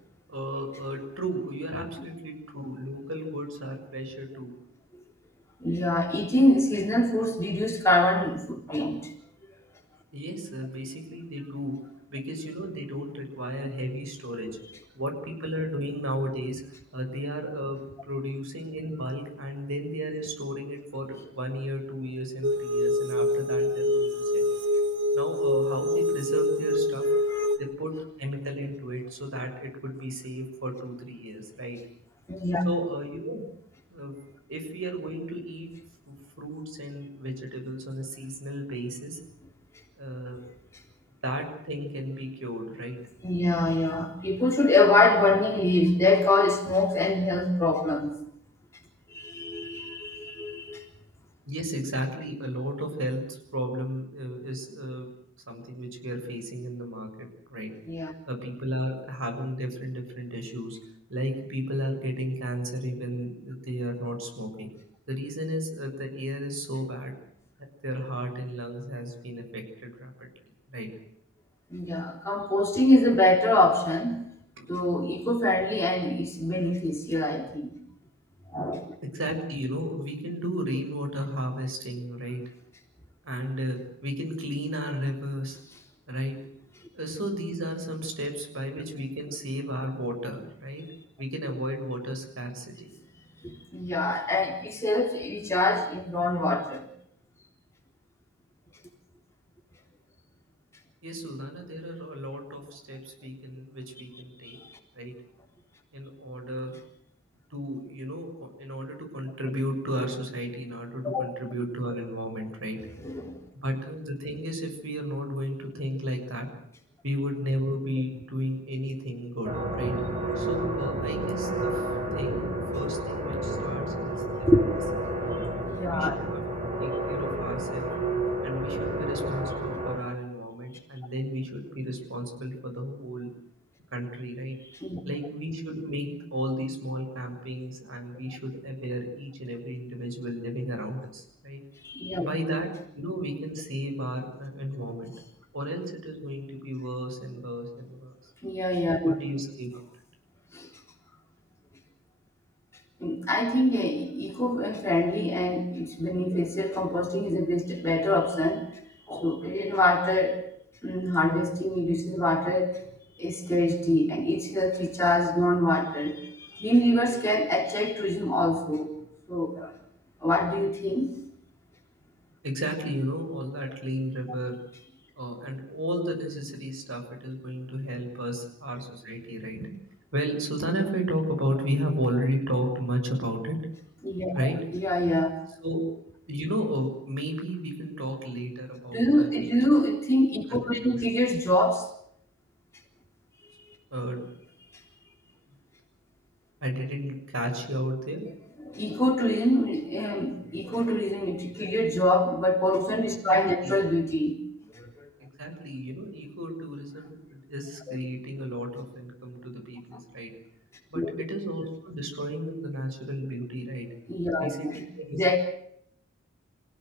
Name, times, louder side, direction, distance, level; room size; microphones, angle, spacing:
voice 1, 0.3-4.5 10.1-11.8 12.1-14.5 14.9-16.6 16.9-24.5 25.1-27.0 27.6-27.9 28.2-31.8 32.6-33.4 33.9-34.2 34.5-35.7 36.1-39.2 40.0-40.4 41.2-43.0 51.4-55.1 55.5-57.7 58.3-60.8 61.1-64.7 65.1-67.2 67.8-70.1 70.7-70.9 74.6-74.7 79.1-82.4 83.2-85.6 86.1-86.4 86.9-90.8 91.2-92.9 101.0-104.6 104.9-105.1 105.9-106.8 107.5-112.8 113.6-116.5 117.0-119.9 120.3-121.9 122.1-124.5 125.9-126.4 126.8-127.9 128.4-133.3 133.9-134.5 135.0-141.6 142.2-142.7 142.9-145.1 145.5-148.1 149.0-149.7 172.4-174.6 175.2-179.7 180.1-183.6 184.3-184.5 185.6-185.8 186.3-189.5 190.5-191.0 193.9-194.2 196.6-198.2 203.3-203.7 205.2-210.3 210.9-213.9 214.4-215.2, equal, 75° right, 7.0 m, -33 dB
voice 2, 5.6-9.1 27.1-27.5 32.3-32.6 43.2-48.2 49.1-50.8 57.9-58.1 71.7-74.2 74.7-77.8 78.5-78.9 93.4-96.8 104.5-104.7 111.0-111.3 113.0-113.4 124.4-124.7 125.7-126.2 134.8-135.0 141.8-142.3 148.4-149.1 150.5-150.7 153.0-158.6 159.1-160.4 160.8-162.7 163.2-168.9 169.3-169.7 170.2-171.1 184.0-185.4 188.9-191.9 198.7-204.4 204.8-205.1 207.9-208.0 210.9-211.1 214.1-214.8 215.1-215.4, left 1 dB, 15° left, 3.7 m, -25 dB
sound 1, 22.4-27.6, left 1 dB, 60° right, 3.3 m, -25 dB
sound 2, 119.4-130.0, right 1 dB, 30° right, 3.9 m, -31 dB
28.0 x 17.0 x 8.0 m
head